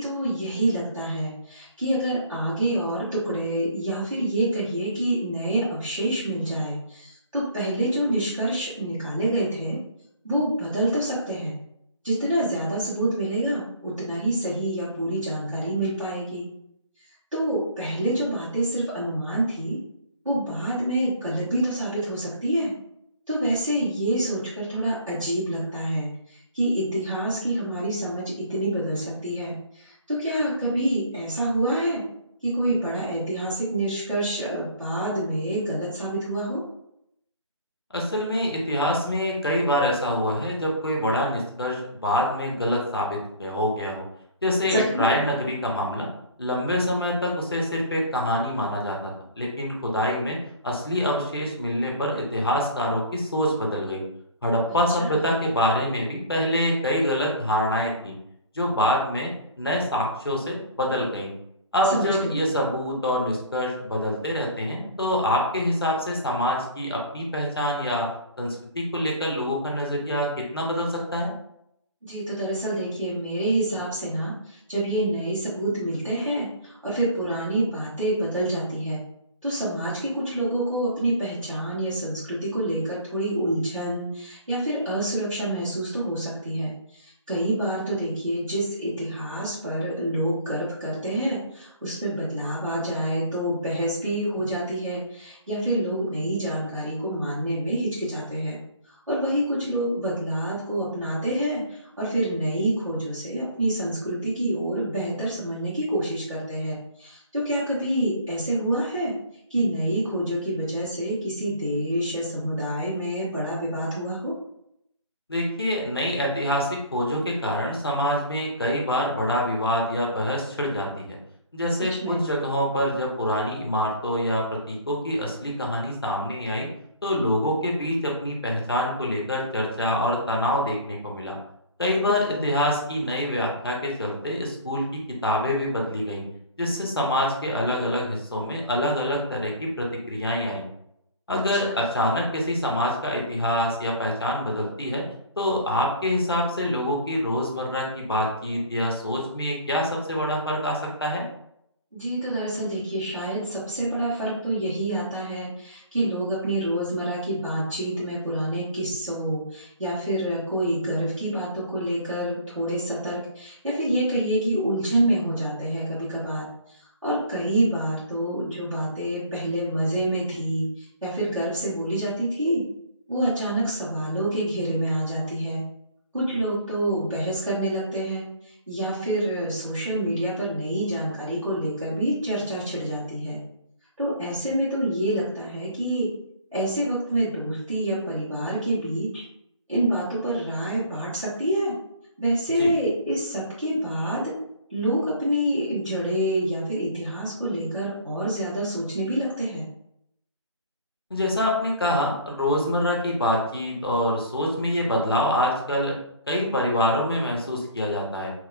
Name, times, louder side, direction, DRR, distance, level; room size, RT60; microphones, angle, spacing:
voice 1, 0.0-9.8 10.2-11.6 12.0-16.5 17.3-19.8 20.2-22.7 23.3-32.0 32.4-36.6 44.7-45.2 55.0-55.2 61.9-62.4 72.0-79.0 79.4-98.6 98.9-109.1 109.5-114.3 121.9-122.2 132.0-132.5 141.3-141.8 151.9-166.5 167.0-172.6 173.1-175.6 176.1-183.4 184.0-186.1 186.5-189.2 189.7-191.7 192.2-194.3 194.7-199.7, right 1 dB, 80° right, -10 dB, 1.3 m, -27 dB
voice 2, 37.9-44.0 44.4-46.1 46.4-49.1 49.4-50.4 50.6-54.0 54.4-58.1 58.5-59.3 59.6-61.3 61.7-68.1 68.4-71.3 115.3-121.2 121.5-126.7 127.0-131.4 131.8-136.2 136.6-140.6 141.3-145.0 145.4-151.2 192.6-192.7 201.1-205.9 206.3-208.3, left 1 dB, 50° left, -1 dB, 0.7 m, -25 dB
2.8 x 2.0 x 2.5 m, 0.76 s
figure-of-eight pair, 170°, 16 cm